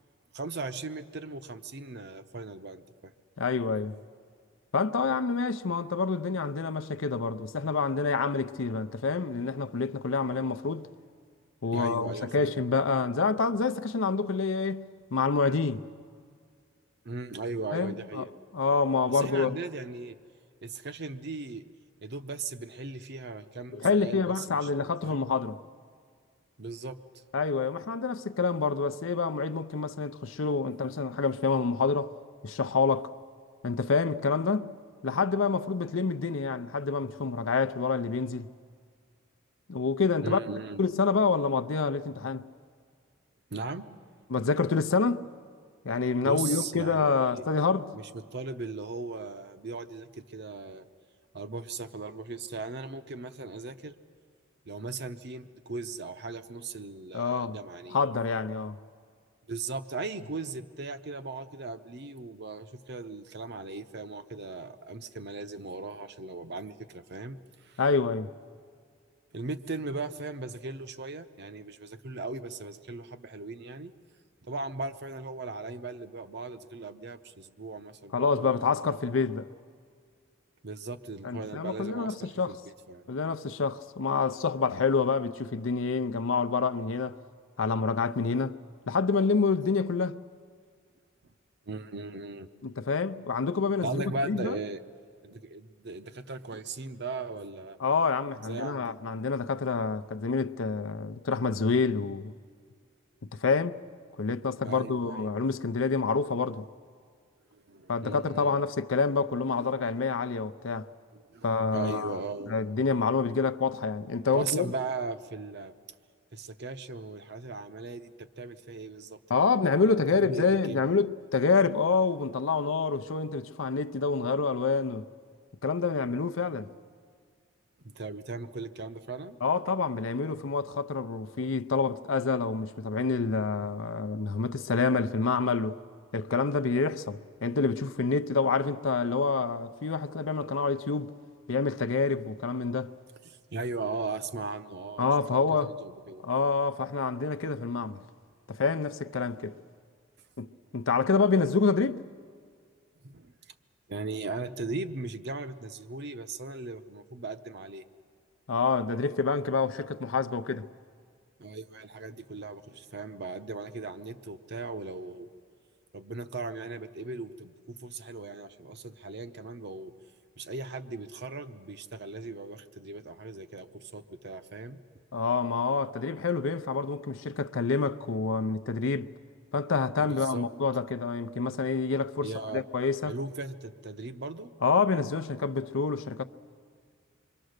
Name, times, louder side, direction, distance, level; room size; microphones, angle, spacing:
voice 1, 0.3-3.1 11.7-12.6 17.0-18.3 19.1-20.2 20.6-21.6 22.0-25.2 26.6-27.2 40.2-40.8 43.5-43.9 46.2-47.4 47.9-50.9 51.3-54.0 54.6-58.0 59.5-67.8 69.3-73.9 74.4-78.7 80.6-83.1 91.7-92.5 93.8-94.8 95.2-97.8 98.4-98.9 104.6-105.5 107.5-108.6 109.5-109.7 111.1-112.6 114.3-115.7 116.3-119.6 119.8-120.9 127.8-129.4 143.2-145.1 145.5-146.2 153.0-153.3 153.9-157.8 161.4-165.3 165.9-169.9 170.4-174.8 180.0-180.4 182.2-182.6 183.0-184.5, right 3 dB, 55° right, 0.8 m, -38 dB
voice 2, 3.4-4.0 4.7-10.9 11.6-14.8 15.1-15.8 17.7-18.3 18.5-19.6 23.7-25.6 27.3-32.1 32.4-33.1 33.6-34.7 35.0-38.5 39.7-40.4 40.8-42.5 44.3-45.3 45.8-47.9 57.1-57.6 57.9-58.8 67.8-68.3 78.1-79.5 81.2-82.5 83.1-87.2 87.6-88.6 88.9-90.2 92.6-94.6 97.8-102.3 103.3-103.8 104.2-106.7 107.9-110.9 111.4-112.2 112.5-114.7 119.3-125.0 125.6-126.7 129.4-135.8 136.1-141.1 141.5-142.9 145.0-145.7 146.2-148.0 148.5-149.6 150.4-150.5 150.7-152.0 158.5-160.6 175.1-179.1 179.5-183.2 184.6-186.2, left 4 dB, 75° left, 0.6 m, -27 dB
27.0 x 23.0 x 6.6 m
head